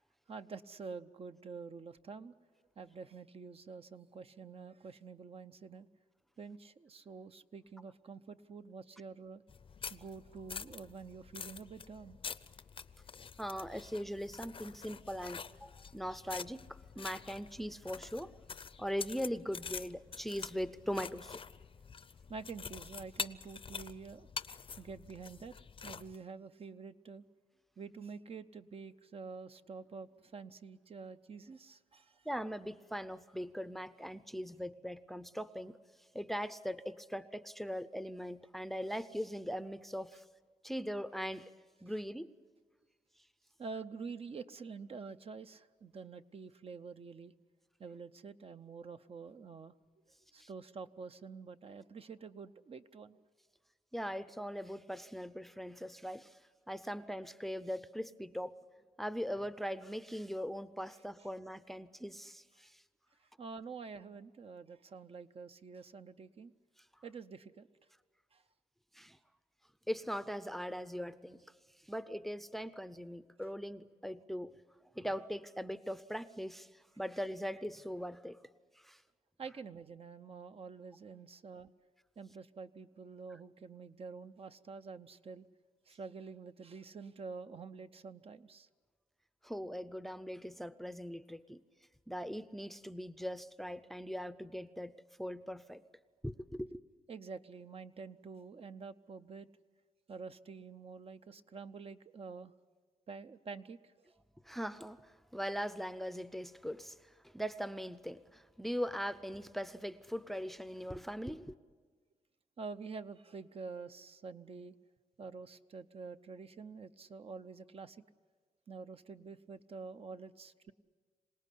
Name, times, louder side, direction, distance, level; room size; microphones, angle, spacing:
voice 1, 0.3-2.3 2.8-5.9 6.4-9.4 9.9-12.2 22.3-24.3 24.8-25.5 25.8-27.2 27.8-32.3 41.9-42.0 43.6-47.3 47.8-49.7 50.3-53.2 63.2-66.5 67.0-67.7 68.3-68.4 79.4-81.7 82.2-85.5 85.9-88.7 97.1-99.5 100.1-102.5 103.1-104.1 112.6-114.7 115.2-118.0 118.7-120.7, right 5 dB, 45° right, 0.7 m, -48 dB
sound 1, 9.5-26.2, left 6 dB, 40° left, 0.6 m, -47 dB
voice 2, 13.4-18.3 18.8-21.4 32.3-35.8 36.1-40.2 40.6-41.5 41.8-42.3 50.4-50.5 53.9-56.4 56.7-58.6 59.0-62.8 68.9-69.2 69.9-71.4 71.9-74.6 75.0-76.7 77.0-78.4 78.8-79.0 89.4-91.6 92.1-95.8 96.2-96.8 104.5-107.0 107.2-111.5, equal, ahead, 0.6 m, -40 dB
26.5 x 18.5 x 8.4 m
cardioid pair, 100°, 13 cm